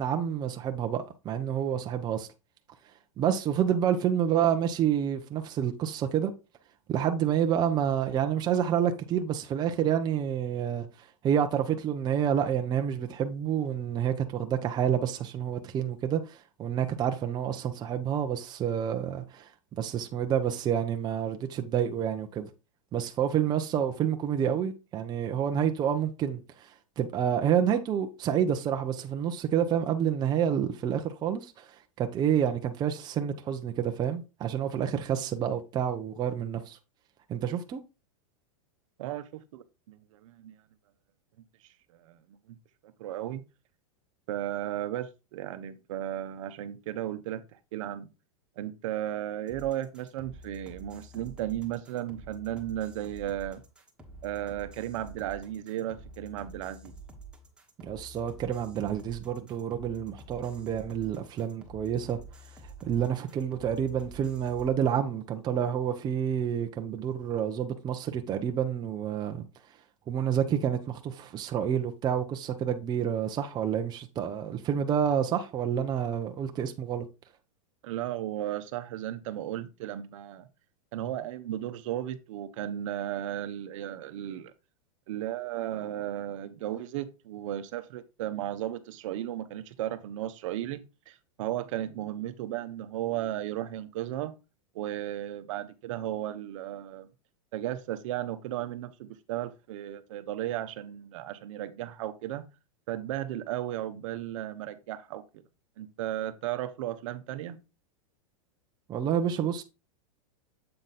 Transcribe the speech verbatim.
يا عم صاحبها بقى مع انه هو صاحبها اصلا. بس وفضل بقى الفيلم بقى ماشي في نفس القصة كده لحد ما ايه بقى، ما يعني مش عايز احرق لك كتير، بس في الاخر يعني آه، هي اعترفت له ان هي لا، يعني هي مش بتحبه، وان هي كانت واخداه كحالة بس عشان هو تخين وكده، وانها كانت عارفة ان هو اصلا صاحبها، بس آه، بس اسمه ايه ده، بس يعني ما رضيتش تضايقه يعني وكده. بس فهو فيلم يسطا وفيلم كوميدي قوي يعني. هو نهايته اه ممكن تبقى هي نهايته سعيدة الصراحة، بس في النص كده فاهم، قبل النهاية ال- في الآخر خالص كانت ايه يعني، كان فيها سنة حزن كده فاهم، عشان هو في الآخر خس بقى وبتاع وغير من نفسه. انت شفته؟ اه شفته بس من زمان يعني ما كنتش ما كنتش فاكره قوي. فبس يعني فعشان كده قلت لك تحكي لي عنه. انت ايه رأيك مثلا في ممثلين تانيين، مثلا فنان زي آه كريم عبد العزيز؟ ايه رأيك في كريم عبد العزيز؟ بس هو كريم عبد العزيز برضو راجل محترم بيعمل أفلام كويسة. اللي أنا فاكر له تقريبا فيلم ولاد العم، كان طالع هو فيه كان بدور ضابط مصري تقريبا، و... ومنى زكي كانت مخطوفة في إسرائيل وبتاع، وقصة كده كبيرة، صح ولا ايه؟ مش الت- الفيلم ده صح ولا أنا قلت اسمه غلط؟ لا هو صح زي انت ما قلت، لما كان هو قايم بدور ضابط، وكان آه، ال- ال- اللي هي اتجوزت وسافرت مع ضابط إسرائيلي وما كانتش تعرف إن هو إسرائيلي. فهو كانت مهمته بقى إن هو يروح ينقذها. وبعد كده هو ال- تجسس يعني وكده، وعامل نفسه بيشتغل في صيدلية عشان عشان يرجعها وكده. فاتبهدل قوي عقبال ما رجعها وكده. أنت تعرف له أفلام تانية؟ والله يا باشا بص،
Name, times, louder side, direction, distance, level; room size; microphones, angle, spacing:
voice 1, 0.0-2.3 3.2-6.3 6.9-10.9 11.2-19.5 19.8-22.5 22.9-26.7 27.0-31.6 32.0-36.8 37.3-37.8 57.8-62.2 62.8-69.4 70.1-77.1 108.9-109.6, right 9 dB, 25° right, 0.7 m, -28 dB
voice 2, 39.0-40.5 41.9-42.6 42.8-43.4 44.3-47.4 47.7-48.1 48.6-53.6 54.2-56.9 77.8-80.5 80.9-84.5 85.1-94.3 94.7-97.1 97.5-102.5 102.9-105.2 105.8-107.6, right 12 dB, 60° right, 0.9 m, -35 dB
sound 1, 49.5-64.7, right 1 dB, 5° right, 1.3 m, -49 dB
7.7 x 3.9 x 4.1 m
supercardioid pair, 140°, 18 cm